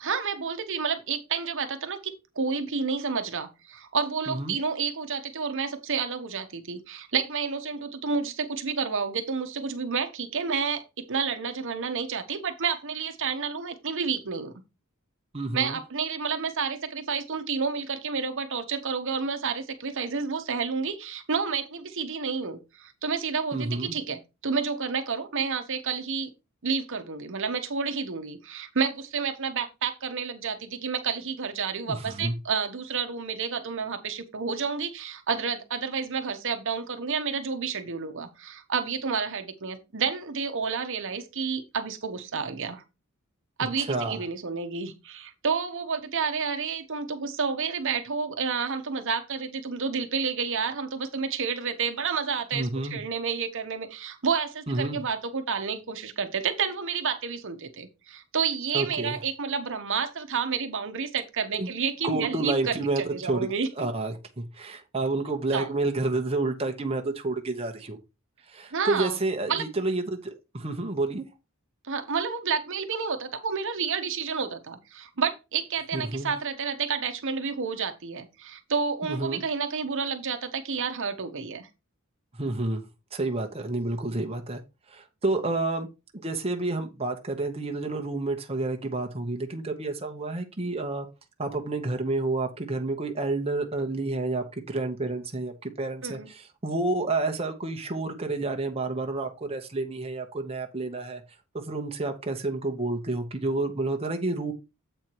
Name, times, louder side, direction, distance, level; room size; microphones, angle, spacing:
voice 1, 0.0-14.5 15.5-26.3 26.6-42.8 43.6-63.7 65.5-65.7 68.7-69.2 69.5-69.7 71.9-81.7 96.0-96.3, right 5 dB, 60° right, 1.0 m, -30 dB
voice 2, 4.3-4.6 15.3-15.8 23.5-24.0 31.9-32.3 43.8-44.2 52.5-53.0 54.7-55.0 58.7-59.2 61.6-61.7 62.0-63.5 63.8-68.0 68.5-71.2 75.9-76.3 79.1-79.4 82.3-82.8 83.1-84.6 84.9-85.9 86.2-91.1 91.4-101.2 101.5-104.5, right 2 dB, 25° right, 1.0 m, -29 dB
7.9 x 4.5 x 4.6 m
head